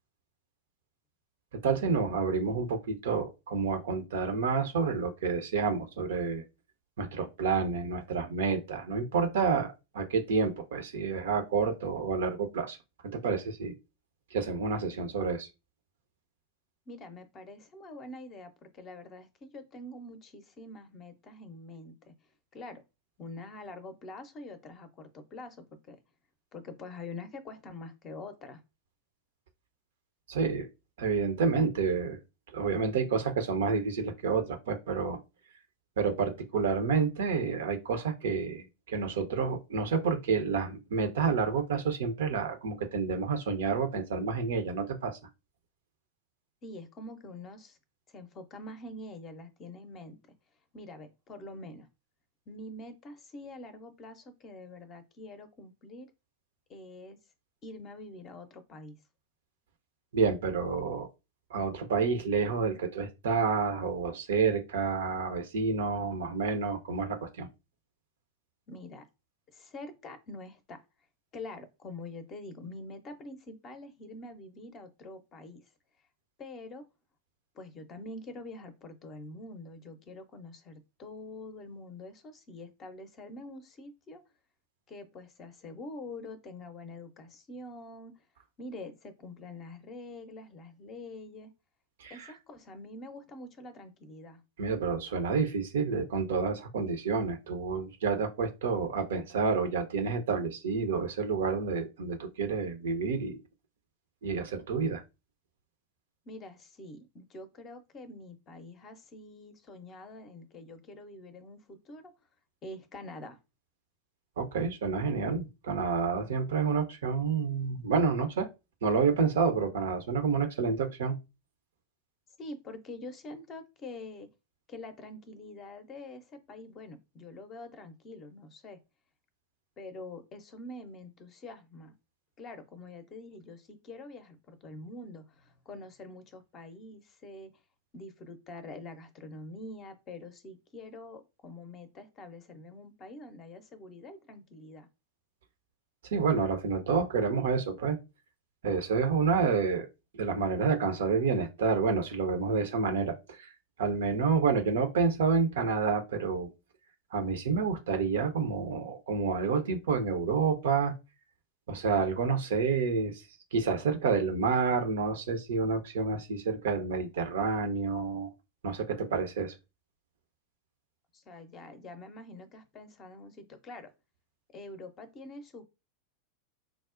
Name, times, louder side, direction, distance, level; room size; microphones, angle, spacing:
voice 1, 1.6-6.4 7.0-12.8 13.1-13.7 14.3-15.5 30.3-30.7 31.0-32.2 32.5-35.2 36.0-45.2 60.1-61.1 61.5-67.5 92.0-92.3 94.6-103.4 104.2-105.0 114.4-118.5 118.8-121.2 146.1-148.0 148.6-149.9 150.1-153.5 153.8-156.5 157.1-160.9 161.7-163.2 163.5-168.3 168.6-169.5, right 5 dB, 60° right, 0.5 m, -29 dB
voice 2, 16.9-22.1 22.5-22.8 23.2-26.0 26.5-28.6 46.6-47.8 48.1-50.2 50.7-51.9 52.5-56.1 56.7-57.2 57.6-59.0 68.7-69.1 69.5-70.8 71.3-75.6 76.4-76.8 77.5-84.2 84.9-88.1 88.6-91.5 92.1-94.4 106.3-112.1 112.6-113.4 122.4-124.3 124.7-128.8 129.8-131.9 132.4-137.5 137.9-144.9 171.1-173.9 174.5-175.6, left 2 dB, 30° left, 0.6 m, -45 dB
4.6 x 2.0 x 2.4 m
figure-of-eight pair, 90°, 0 cm